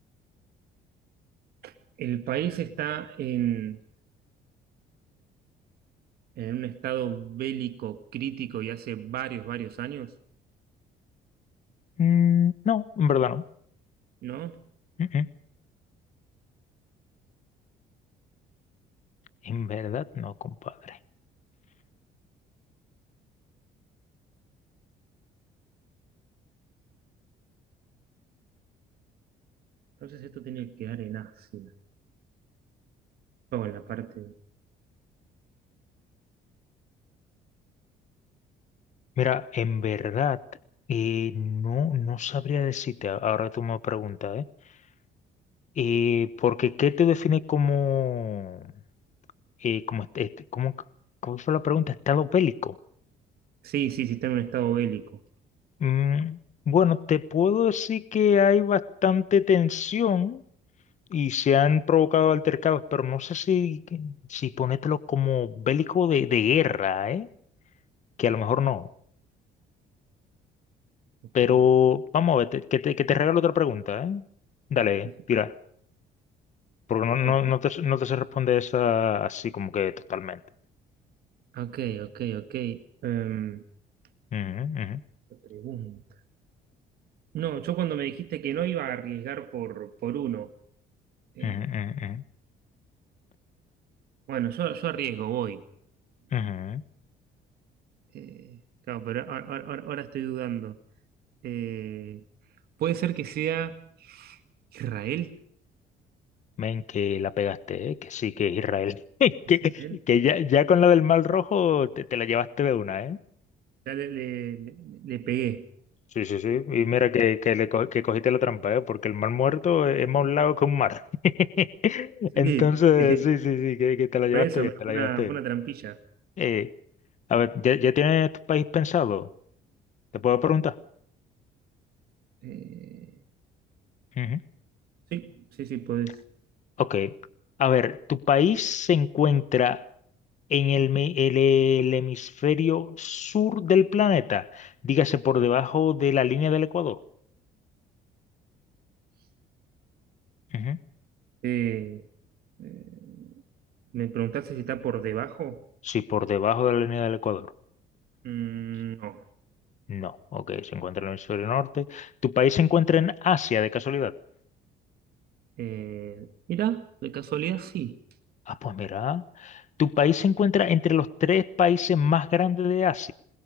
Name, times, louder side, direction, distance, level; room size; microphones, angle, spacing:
voice 1, 2.0-3.8 6.4-10.1 14.2-14.6 30.0-31.7 33.5-34.3 53.6-55.1 71.5-71.6 77.2-77.4 81.5-83.6 85.4-86.0 87.3-90.5 91.4-91.7 94.3-95.6 98.1-98.6 98.9-100.8 101.4-102.2 102.8-104.4 104.7-105.4 109.8-110.0 113.9-115.7 122.4-123.3 124.3-126.0 132.4-133.2 135.1-136.2 151.4-152.0 152.6-153.3 153.9-155.6 158.2-159.2 165.6-168.0, right 11 dB, 65° right, 2.0 m, -31 dB
voice 2, 12.0-13.4 15.0-15.3 19.4-21.0 39.2-40.4 40.9-44.4 45.8-48.6 49.6-50.7 51.2-52.7 55.8-56.4 56.7-60.4 61.1-67.3 68.2-68.9 71.3-74.2 74.7-75.5 76.9-80.4 84.3-85.0 91.4-92.2 96.3-96.8 106.6-113.2 116.1-125.3 126.4-126.7 127.3-129.3 130.1-130.7 134.2-134.4 136.8-137.1 137.6-139.8 140.5-147.0 150.5-150.8 155.8-157.5 159.9-164.1 168.5-173.1, left 8 dB, 45° left, 1.3 m, -24 dB
27.0 x 22.0 x 5.4 m
cardioid pair, 110°, 17 cm